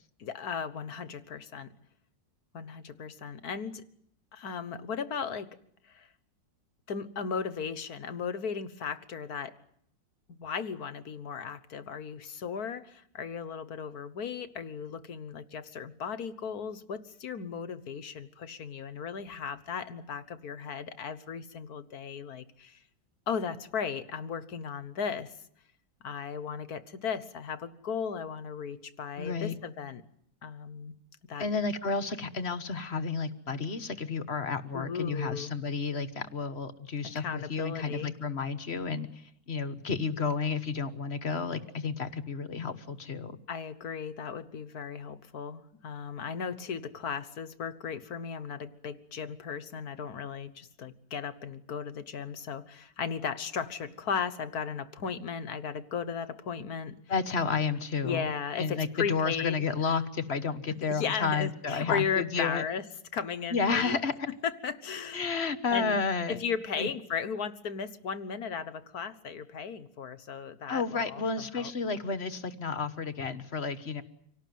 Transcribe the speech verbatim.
D uh, one hundred percent. one hundred percent. And, um, what about, like, the m a motivation, a motivating factor that why you wanna be more active? Are you sore? Are you a little bit overweight? Are you looking like do you have certain body goals? What's your motivation pushing you? And really have that in the back of your head every single day, like, "Oh, that's right, I'm working on this. I wanna get to this. I have a goal I wanna reach by this Right. event." Um, And that then, like, or else, like, ha and also having, like, buddies, like, if you are at work and you have Ooh. somebody, like, that will do stuff with you and kind of, like, Accountability. remind you and, you know, get you going if you don't wanna go, like, I think that could be really helpful too. I agree, that would be very helpful. Um, I know too the classes work great for me. I'm not a big gym person. I don't really just, like, get up and go to the gym, so I need that structured class. I've got an appointment, I gotta go to that appointment. That's how I am too. Yeah, if And, it's like, the doors are gonna prepaid. get locked if I don't get there on time, Yes, so I or have you're to do it. embarrassed coming in late. Yeah. And Uh, if you're and paying for it, who wants to miss one minute out of a class that you're paying for? So Oh, that will right, well, also help. especially, like, when it's, like, not offered again for, like, you kno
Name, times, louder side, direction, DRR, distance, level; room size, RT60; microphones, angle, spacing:
voice 1, 0.2-1.7 2.5-3.8 4.3-5.5 5.9-6.1 6.9-9.6 10.3-22.8 23.3-25.3 26.0-30.0 30.4-30.9 31.3-31.5 34.7-35.5 37.1-38.1 43.5-56.9 58.0-59.9 60.8-62.8 63.1-64.0 64.3-65.3 65.7-66.0 66.3-71.2 71.5-71.7, left 6 dB, 55° left, 13 dB, 1.6 m, -36 dB
voice 2, 29.2-29.6 31.4-43.4 57.1-58.3 58.6-62.6 63.5-64.3 65.1-66.4 66.8-66.9 70.7-74.0, left 5 dB, 40° left, 11 dB, 1.4 m, -31 dB
26.0 x 18.0 x 9.3 m, 0.71 s
omnidirectional pair, 2.0 m